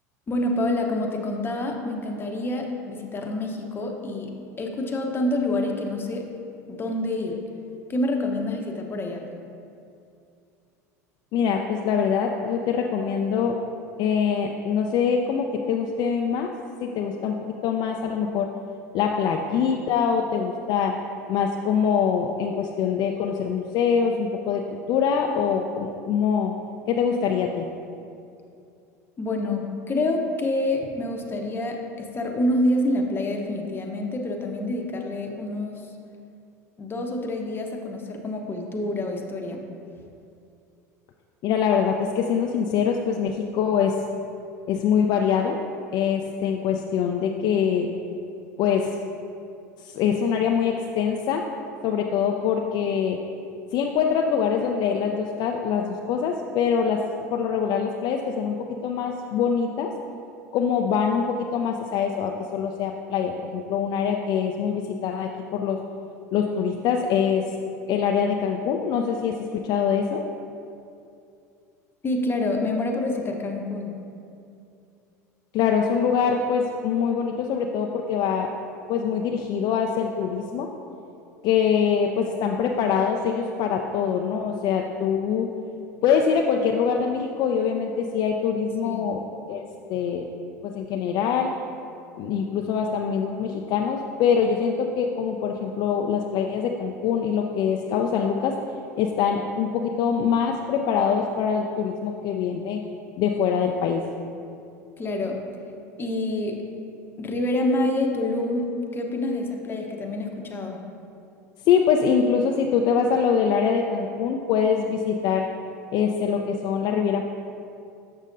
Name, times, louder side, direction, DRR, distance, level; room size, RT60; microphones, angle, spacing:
voice 1, 0.3-6.3 6.7-7.4 7.9-9.3 29.2-35.8 36.8-39.6 72.0-73.9 88.8-89.1 105.0-105.4 106.0-106.6 107.2-110.8, left 1 dB, 25° left, 2 dB, 0.8 m, -27 dB
voice 2, 11.3-13.6 14.0-16.5 16.8-18.5 18.9-21.0 21.3-24.6 24.9-26.5 26.9-27.7 41.4-44.0 44.7-45.6 45.9-47.9 48.6-48.9 49.8-51.4 51.8-53.2 53.7-57.0 57.3-58.6 58.8-59.9 60.5-65.8 66.3-67.4 67.9-70.2 75.5-78.5 78.9-80.7 81.4-85.5 86.0-89.2 89.5-89.6 89.9-90.3 90.6-91.5 92.2-98.5 99.0-102.8 103.2-104.0 111.7-115.4 115.9-117.2, left 7 dB, 50° left, 2 dB, 0.4 m, -24 dB
6.6 x 6.2 x 2.6 m, 2.6 s
hypercardioid pair, 80°, 9 cm